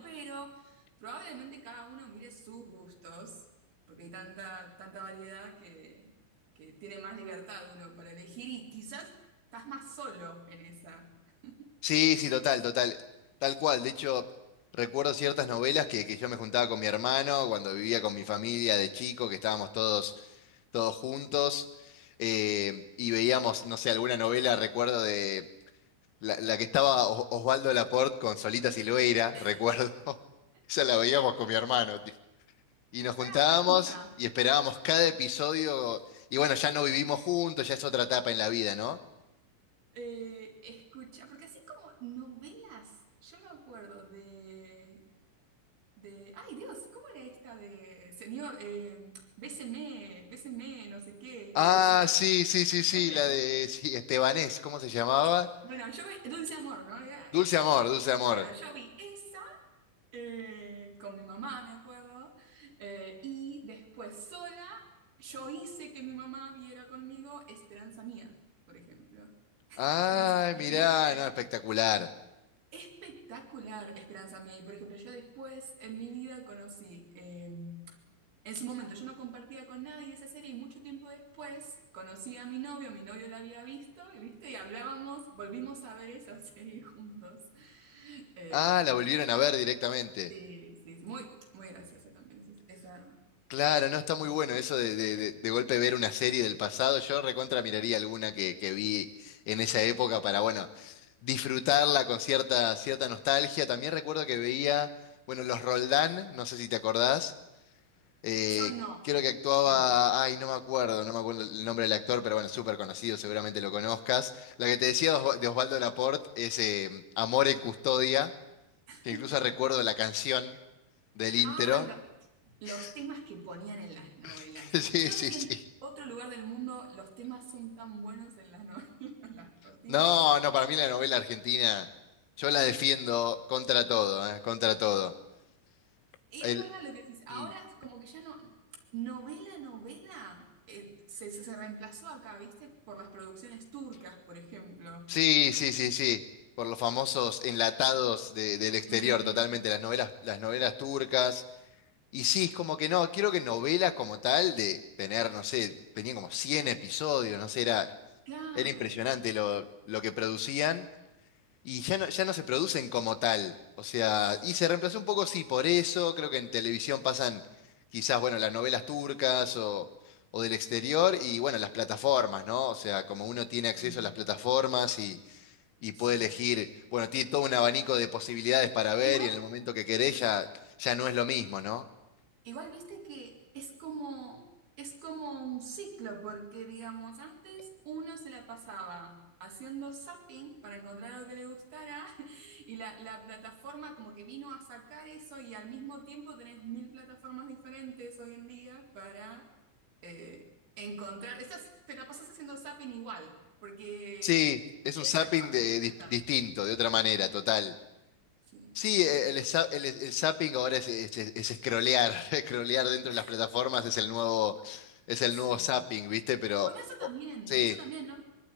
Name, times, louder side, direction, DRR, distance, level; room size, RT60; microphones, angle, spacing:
voice 1, 0.0-3.4 3.9-6.1 6.6-9.1 9.5-11.1 11.4-11.7 12.1-12.4 29.3-29.6 30.5-30.6 33.2-34.1 39.9-43.0 43.2-45.0 46.0-52.1 52.8-53.7 55.2-55.4 55.6-57.5 58.3-59.6 60.1-64.9 65.2-68.3 68.7-69.4 69.7-71.2 72.7-78.0 78.4-89.0 90.3-93.2 94.1-94.6 108.5-109.0 109.7-109.9 118.9-119.4 121.2-122.0 122.5-125.5 125.8-130.2 132.6-132.7 136.3-138.5 138.9-145.1 148.9-149.6 158.3-159.1 164.2-164.6 173.7-174.1 175.9-176.3 179.0-179.4 182.4-184.4 184.8-199.4 200.0-200.5 200.8-204.5 205.0-206.2 208.5-208.7 209.2-209.4 213.1-213.4 215.3-215.8 216.6-218.3, right 5 dB, 65° right, 1 dB, 6.3 m, -44 dB
voice 2, 11.8-13.0 13.4-14.2 14.8-20.3 20.7-21.7 22.2-25.5 26.2-30.1 30.7-32.0 32.9-33.9 34.2-36.0 36.3-39.0 51.6-55.5 57.3-58.5 69.8-72.1 88.5-90.3 93.5-101.0 101.2-104.9 105.3-107.3 108.2-108.7 109.1-118.3 119.1-120.6 121.2-121.9 122.7-122.9 124.3-125.4 129.9-131.9 132.4-135.1 136.4-136.6 137.4-137.5 145.1-146.2 146.6-151.4 152.1-157.9 158.6-160.9 161.7-167.4 167.9-169.9 170.3-175.2 175.8-176.7 176.9-180.5 180.8-181.9 204.2-204.6 204.9-207.8 208.8-216.7 217.5-217.8, left 12 dB, 90° left, 11 dB, 4.1 m, -29 dB
24.0 x 23.5 x 10.0 m, 0.91 s
omnidirectional pair, 6.0 m